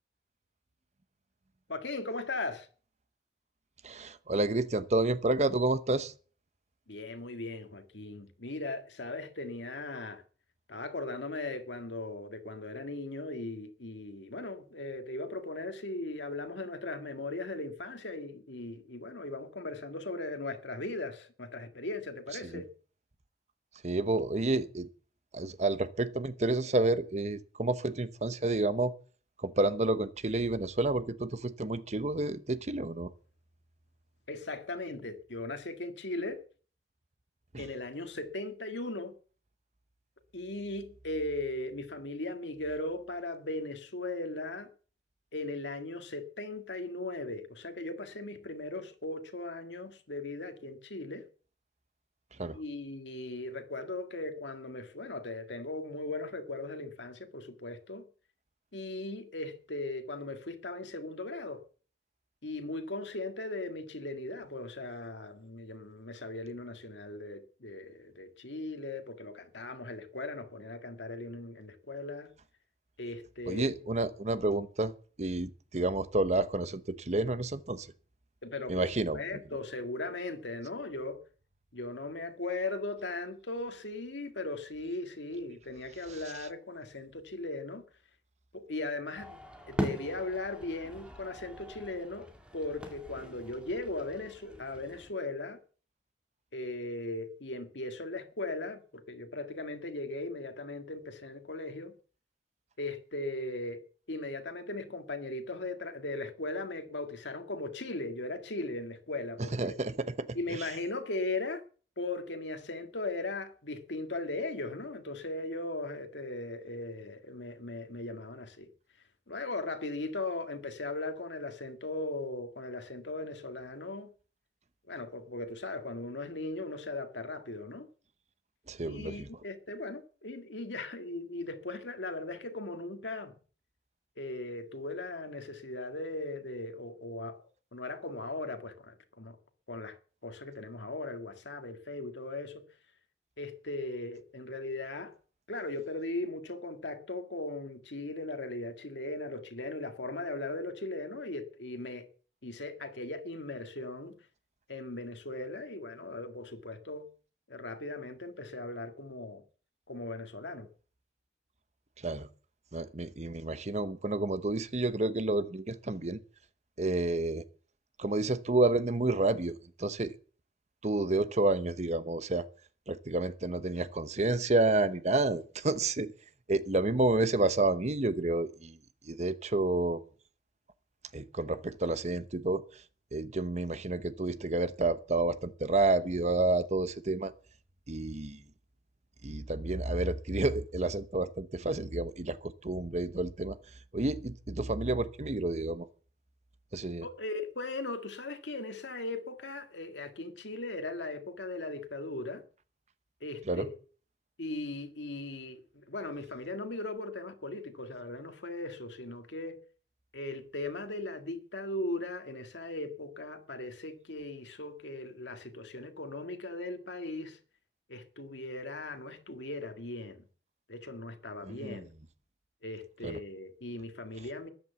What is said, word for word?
Joaquín, ¿cómo estás? Hola Cristian, ¿todo bien por acá? ¿Tú cómo estás? Bien, muy bien, Joaquín. Mira, sabes, tenía, estaba acordándome de cuando, de cuando era niño y, y, bueno, eh, te iba a proponer si hablamos de nuestras memorias de la infancia y, y, y, bueno, íbamos conversando sobre nuestras vidas, nuestras experiencias, ¿te Sí, parece? sí, po, oye, eh, as- al respecto me interesa saber eh, cómo fue tu infancia, digamos, comparándolo con Chile y Venezuela, porque tú te fuiste muy chico de, de Chile, ¿o no? Exactamente. Yo nací aquí en Chile en el año setenta y uno y eh, mi familia migró para Venezuela en el año setenta y nueve. O sea que yo pasé mis primeros ocho años de vida aquí en Chile. Claro, Y recuerdo que cuando me fui, bueno, te- tengo muy buenos recuerdos de la infancia, por supuesto. Y este, cuando me fui estaba en segundo grado y muy consciente de mi chilenidad, pues, o sea, me, me sabía el himno nacional de, de- de Chile, porque lo cantábamos en la escuela, nos ponían a cantar el himno en, en la escuela. Este, oye, una, una pregunta, y digamos, tú hablabas con acento chileno en ese entonces, pero me por imagino. supuesto, seguramente, ¿no? Yo, yo no me acuerdo tanto, sí, pero sí, sí, tenía que hablar con acento chileno. Y además debía hablar bien con acento chileno porque cuando yo llego a Venezu- a Venezuela eh, y empiezo en la escuela, porque yo prácticamente llegué, inmediatamente empecé en el colegio, este, inmediatamente mis compañeritos de, tra- de la escuela me bautizaron como Chile, yo era Chile en la escuela, porque, y me imagino que era porque mi acento era distinto al de ellos, ¿no? Entonces ellos este, eh, me, me- me llamaban así. Luego, rapidito, empecé a hablar con el acento, con el acento venezolano. Bueno, po- porque tú sabes, cuando uno es niño, uno se adapta rápido, ¿no? Sí, pues, Y lógico. este, bueno, y, y ya, y, y después la, la verdad es que como nunca eh, tuve la necesidad de, de- o, o a- o no era como ahora, pues con, como, con las cosas que tenemos ahora, el WhatsApp, el Facebook y todo eso, este, en realidad, claro, yo perdí mucho contacto con Chile, la realidad chilena, los chilenos y la forma de hablar de los chilenos y, y me hice aquella inmersión en Venezuela y bueno, eh, por supuesto, rápidamente empecé a hablar como, como venezolano. Claro, no, me- y me imagino, bueno, como tú dices, yo creo que los niños también, eh, como dices tú, aprenden muy rápido. Entonces, tú de ocho años, digamos, o sea, prácticamente no tenías conciencia ni nada. Entonces, eh, lo mismo me hubiese pasado a mí, yo creo, y, y de hecho, eh, con respecto al acento y todo, eh, yo me imagino que tuviste que haberte adaptado bastante rápido a, a todo ese tema. Y, y también haber adquirido el acento bastante fácil, digamos, y las costumbres y todo el tema. Oye, ¿y, y tu familia por qué migró, digamos? Así, Oh, eh, bueno, tú sabes que en esa época, eh, aquí en Chile era la época de la dictadura, este, claro, y, y, bueno, mi familia no migró por temas políticos, la verdad no fue eso, sino que el tema de la dictadura en esa época parece que hizo que la situación económica del país estuviera, no estuviera bien, de hecho no estaba bien. mm, claro, Este, y mi familia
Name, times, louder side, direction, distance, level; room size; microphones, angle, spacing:
voice 1, 1.7-2.7 6.9-10.2 10.7-22.7 34.3-36.4 37.6-39.2 40.3-44.7 45.3-51.3 52.5-58.1 58.7-61.6 62.4-72.3 73.0-73.7 78.4-81.2 81.7-87.8 88.5-89.4 89.7-92.3 92.5-95.6 96.5-101.9 102.8-103.8 104.1-109.8 110.3-111.6 112.0-118.7 119.3-124.1 124.9-127.9 128.8-133.4 134.2-139.4 139.7-140.0 140.2-142.7 143.4-145.1 145.5-152.1 152.4-154.2 154.7-157.1 157.5-159.4 159.9-160.7 197.0-202.4 203.2-203.8 204.4-209.6 210.1-217.4 217.9-220.2 220.7-221.9 222.6-224.5, left 2 dB, 85° left, 1.9 m, -38 dB
voice 2, 3.8-6.1 22.4-22.6 23.8-24.9 25.3-28.9 29.4-33.1 37.5-37.6 52.4-52.6 73.5-74.9 75.2-77.9 78.7-79.2 109.5-110.3 128.7-129.3 162.0-162.3 162.7-166.2 166.8-167.4 168.0-170.1 170.8-172.5 172.9-176.1 176.5-178.8 179.0-180.0 181.1-182.6 183.1-187.3 187.9-188.4 189.2-193.6 193.9-195.9 196.7-197.1 203.5-203.7 221.4-221.8 223.0-223.2, right 2 dB, 40° right, 0.9 m, -30 dB
sound 1, 89.2-95.1, equal, 5° right, 2.2 m, -41 dB
14.0 x 10.5 x 7.0 m
head